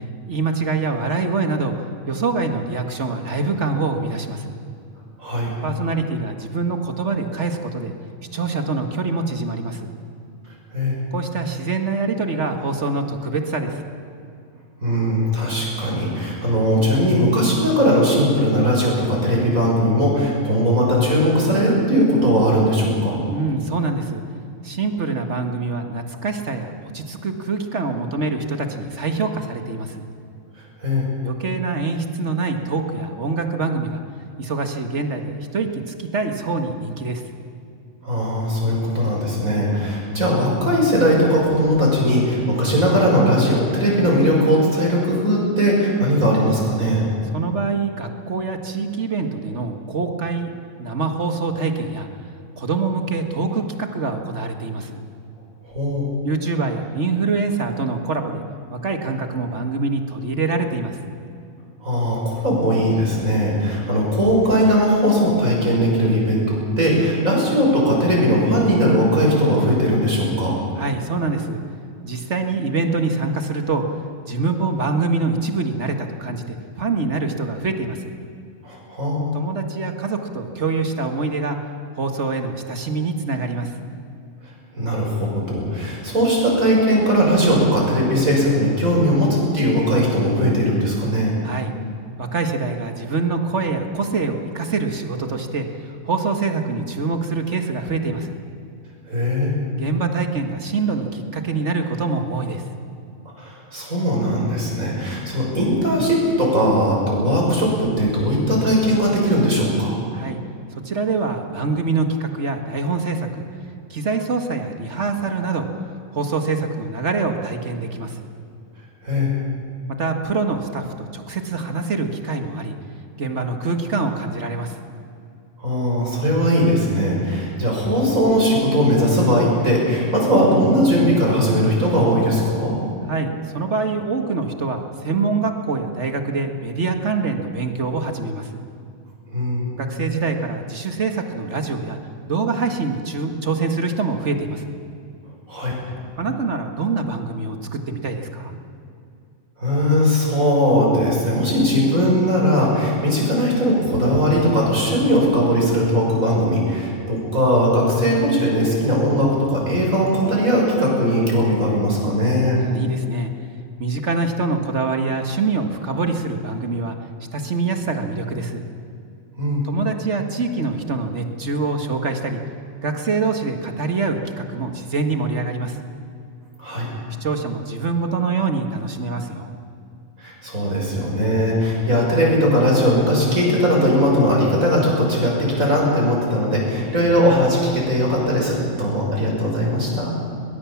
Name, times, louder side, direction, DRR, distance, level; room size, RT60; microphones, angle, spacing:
voice 1, 0.3-1.7 2.1-4.5 5.6-7.9 8.3-9.9 11.1-13.8 23.3-24.2 24.6-30.0 31.2-34.0 34.4-37.2 47.3-52.1 52.6-55.0 56.2-58.4 58.7-61.0 70.8-71.6 72.0-73.8 74.3-78.1 79.3-81.6 82.0-83.7 91.4-91.7 92.2-98.4 99.8-102.6 110.1-110.4 110.7-113.4 113.9-115.7 116.1-118.3 120.0-122.7 123.2-124.7 133.1-138.6 139.8-142.0 142.3-144.7 146.2-148.6 162.5-163.3 163.8-167.0 167.3-168.6 169.6-172.4 172.8-175.8 177.2-179.5, right 4 dB, 55° right, 5 dB, 2.0 m, -25 dB
voice 2, 5.2-5.5 10.7-11.0 14.8-23.2 30.8-31.1 38.0-47.0 55.7-56.1 61.8-70.6 78.6-79.3 84.7-91.3 99.1-99.5 103.4-110.0 119.0-119.3 125.6-132.8 139.3-139.7 145.5-145.7 149.6-162.6 169.4-169.6 176.6-176.9 180.2-190.1, equal, 70° right, -2 dB, 6.8 m, -19 dB
22.0 x 20.5 x 7.3 m, 2.5 s
omnidirectional pair, 1.5 m